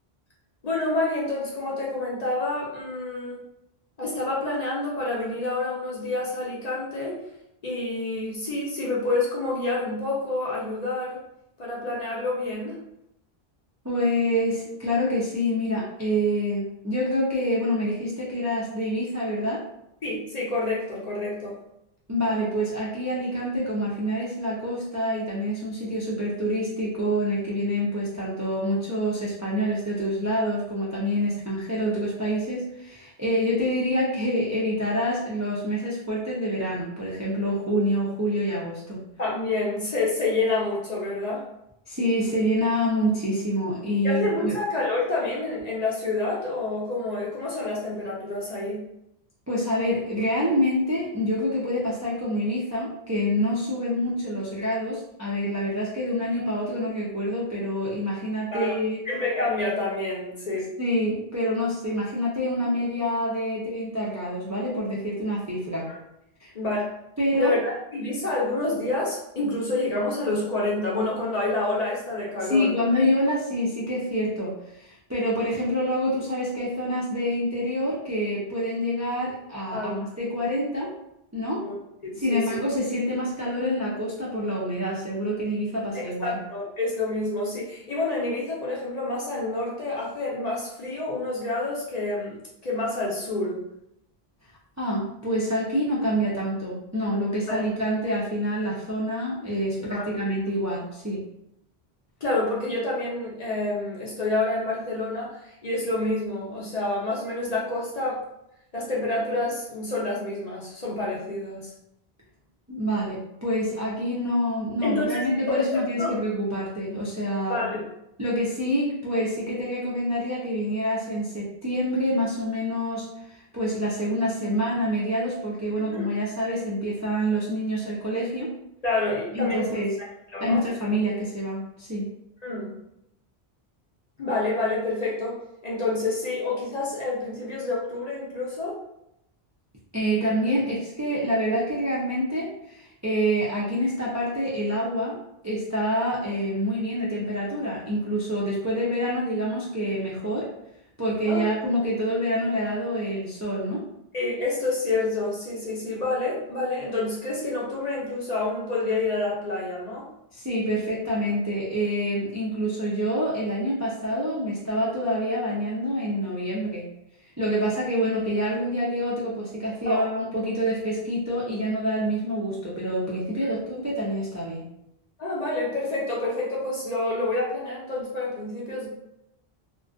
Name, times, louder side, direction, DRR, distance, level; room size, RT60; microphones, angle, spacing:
voice 1, 0.6-3.4 4.0-7.2 7.6-11.2 11.6-12.8 20.0-21.6 39.2-41.4 44.0-48.8 58.5-58.8 59.1-60.7 65.9-66.0 66.5-66.9 67.4-72.7 79.7-80.0 81.6-81.7 82.0-82.6 85.9-92.4 92.6-93.6 97.5-97.6 99.9-100.1 102.2-108.2 108.7-111.7 114.8-116.2 117.5-117.8 125.9-126.0 128.8-129.7 130.3-130.6 132.4-132.7 134.2-138.8 151.3-151.4 154.1-160.1 169.9-170.0 175.2-178.9, left 2 dB, 45° left, -5 dB, 0.6 m, -28 dB
voice 2, 13.8-19.6 22.1-39.0 41.9-44.5 49.5-59.0 60.8-65.9 66.4-66.5 67.2-67.5 72.5-80.9 81.3-81.6 82.2-86.4 94.8-101.2 112.7-117.6 118.2-128.5 129.3-129.9 130.4-132.1 139.9-145.2 145.4-150.5 151.0-153.8 160.3-166.9 167.4-174.7, equal, 30° right, -7 dB, 0.3 m, -27 dB
2.4 x 2.1 x 2.5 m, 0.82 s
omnidirectional pair, 1.1 m